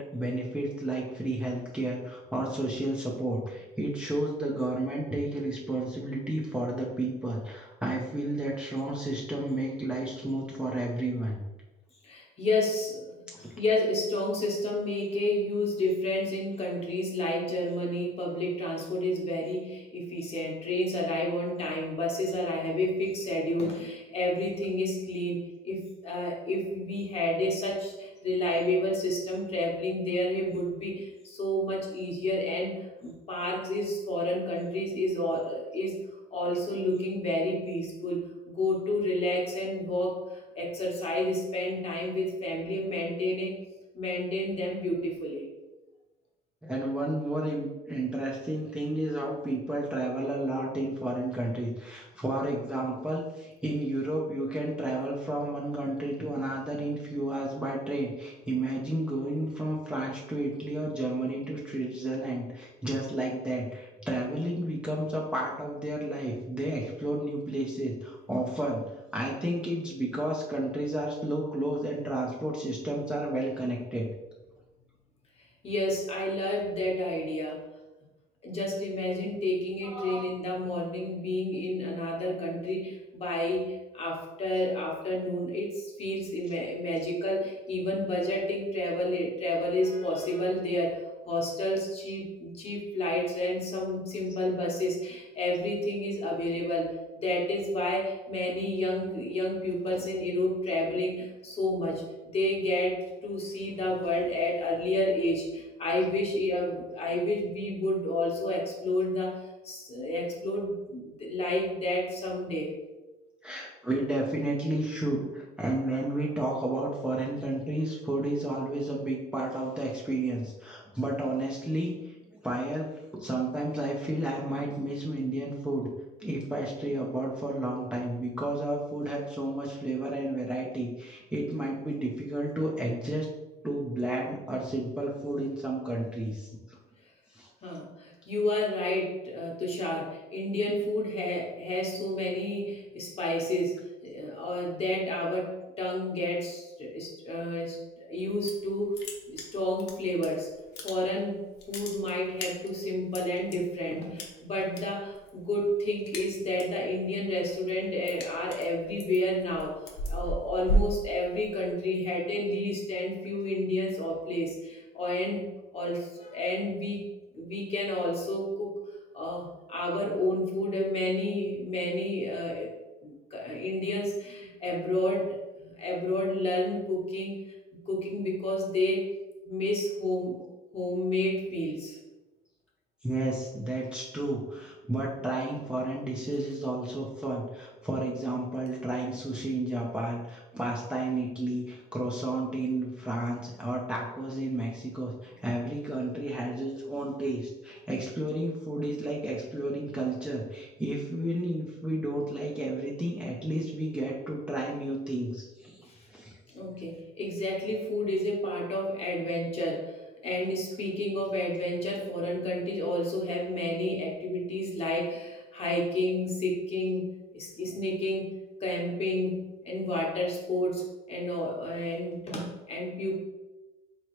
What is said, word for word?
benefits like free healthcare or social support. It shows the government take responsibility for the people. I feel that strong system make life smooth for everyone. Yes, strong system make a huge difference in countries like Germany. Public transport is very efficient. Trains arrive on time. Buses are have a fixed schedule. Everything is clean. If uh, if we had a such reliable system, traveling there it would be so much easier. And parks is foreign countries is all is also looking very peaceful. Go to relax and walk, exercise, spend time with family, maintaining maintain them beautifully. And one more im- interesting thing is how people travel a lot in foreign countries. For example, in Europe, you can travel from one country to another in few hours by train. Imagine going from France to Italy or Germany to Switzerland just like that. Traveling becomes a part of their life. They explore new places often. I think it's because countries are slow, close, and transport systems are well connected. Yes, I love that idea. Just imagine taking a train in the morning, being in another country by after afternoon. It feels ima- magical. Even budgeting travel travel is possible there. Hostels, cheap cheap flights, and some simple buses. Everything is available. That is why many young young pupils in Europe traveling so much. They get to see the world at earlier age. I wish uh, I wish we would also explore the explore like that someday. We definitely should. And when we talk about foreign countries, food is always a big part of the experience. But honestly, Payal, sometimes I feel I might miss Indian food if I stay abroad for a long time because our food has so much flavor and variety. It might be difficult to adjust to bland or simple food in some countries. Huh. You are right, uh, Tushar. Indian food ha- has so many spices uh, uh, that our tongue gets uh, used to strong flavors. Foreign food might have to simple and different, but the good thing is that the Indian restaurant uh, are everywhere now. Uh, almost every country had a least and few Indians or place, and also and we we can also cook uh, our own food. Uh, many many uh, Indians abroad abroad learn cooking cooking because they miss home homemade meals. Yes, that's true. But trying foreign dishes is also fun. For example, trying sushi in Japan, pasta in Italy, croissant in France, or tacos in Mexico. Every country has its own taste. Exploring food is like exploring culture. If even if we don't like everything, at least we get to try new things. Okay, exactly. Food is a part of adventure. And speaking of adventure, foreign countries also have many activities like hiking, skiing, s- sneaking, camping, and water sports, and uh, and and pu-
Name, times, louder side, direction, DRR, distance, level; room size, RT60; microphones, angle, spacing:
voice 1, 0.0-11.4 13.3-13.5 46.6-74.1 79.8-80.3 113.4-122.1 122.4-125.9 126.2-133.3 133.6-136.8 137.3-137.8 183.0-206.4, right 1 dB, 5° right, -4 dB, 0.6 m, -32 dB
voice 2, 12.0-36.0 36.3-43.6 43.9-45.5 75.6-77.6 78.4-112.8 137.6-143.8 144.0-149.0 149.3-150.5 150.8-159.8 160.1-167.1 167.3-168.7 169.1-172.7 173.0-179.0 179.4-180.5 180.7-182.0 205.9-206.0 206.5-210.0 210.2-218.3 218.6-223.2, left 1 dB, 35° left, -1 dB, 1.1 m, -30 dB
sound 1, 148.2-148.7 148.9-150.3 150.6-151.3 151.5-153.6 154.2-154.8 155.1-155.4 155.7-156.8 157.2-161.7, right 1 dB, 80° left, 0.8 m, -33 dB
3.8 x 3.0 x 3.1 m, 1.1 s
cardioid pair, 110°, 17 cm